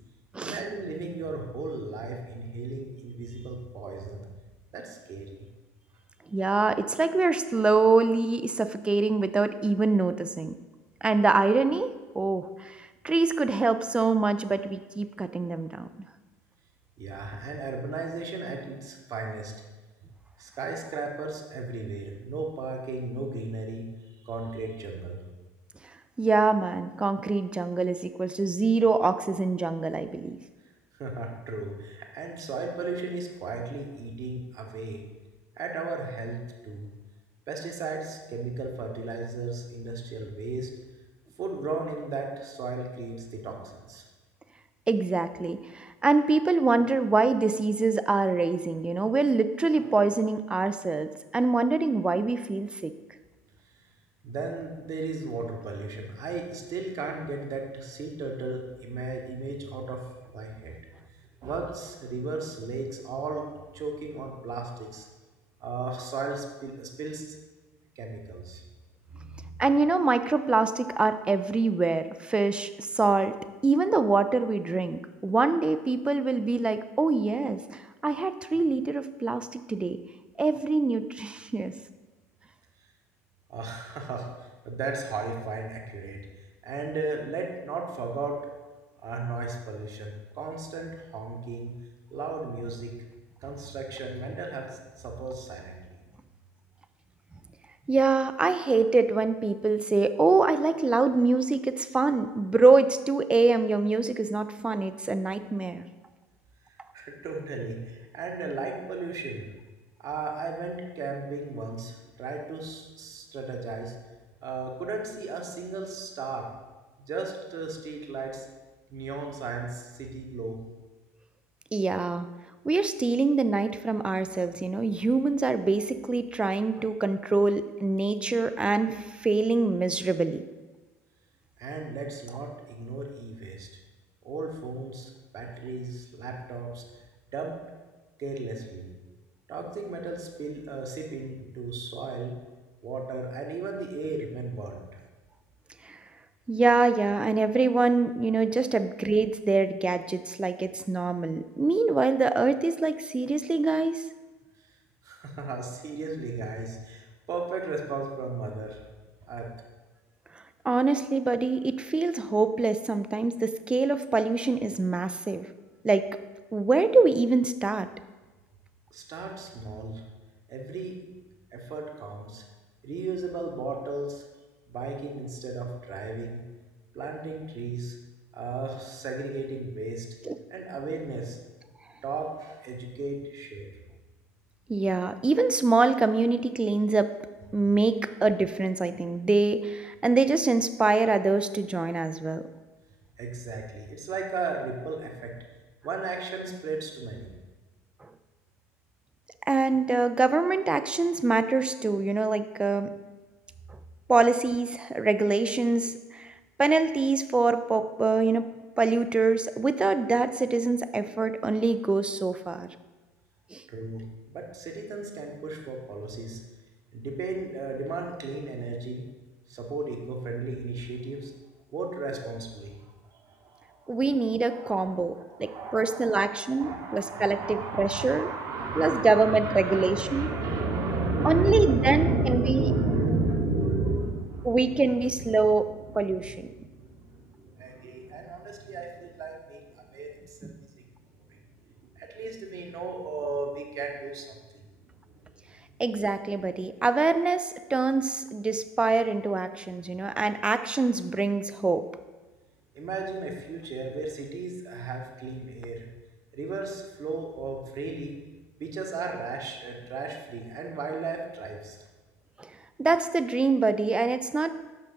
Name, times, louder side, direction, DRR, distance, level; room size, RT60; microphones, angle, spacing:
voice 1, 0.4-4.2 4.7-5.5 17.0-19.5 20.4-23.9 24.2-25.2 31.0-35.0 35.6-36.9 37.5-40.7 41.4-44.1 54.2-60.8 61.4-63.5 63.7-65.1 65.6-67.4 68.0-68.6 69.1-69.6 83.5-88.5 89.0-91.7 92.1-93.0 93.4-95.8 106.9-109.5 110.0-114.0 114.4-116.5 117.0-118.5 118.9-120.6 131.6-133.7 134.2-136.8 137.3-137.6 138.2-138.9 139.5-142.4 142.8-144.8 155.0-158.8 159.2-159.5 168.9-170.0 170.5-170.9 171.5-172.4 172.8-174.2 174.7-176.4 176.9-178.0 178.3-180.1 180.5-181.4 182.0-183.7 193.2-195.3 195.8-197.3 213.7-216.4 216.9-219.1 219.5-221.3 221.7-222.8 223.1-224.0 224.5-235.6 235.9-240.8 241.3-241.4 241.8-244.6 245.1-245.6 252.7-255.9 256.3-258.1 258.6-261.8, right 3 dB, 45° right, 3 dB, 1.1 m, -34 dB
voice 2, 6.3-10.5 11.0-15.9 26.2-30.4 44.9-52.9 69.6-73.3 73.6-80.0 80.4-81.7 97.9-105.9 121.7-122.3 122.6-130.4 145.8-146.0 146.5-154.0 160.6-165.5 165.8-166.1 166.5-167.9 180.2-180.4 184.7-187.1 187.5-192.4 199.5-202.9 204.1-206.3 206.6-208.5 208.8-212.7 213.5-213.6 223.9-228.3 228.8-230.3 231.2-232.7 234.4-236.5 240.4-240.5 245.8-251.9 262.4-262.5 262.8-264.7, right 3 dB, 10° right, 11 dB, 0.4 m, -25 dB
6.3 x 5.6 x 3.9 m, 1.2 s
figure-of-eight pair, 60°, 8 cm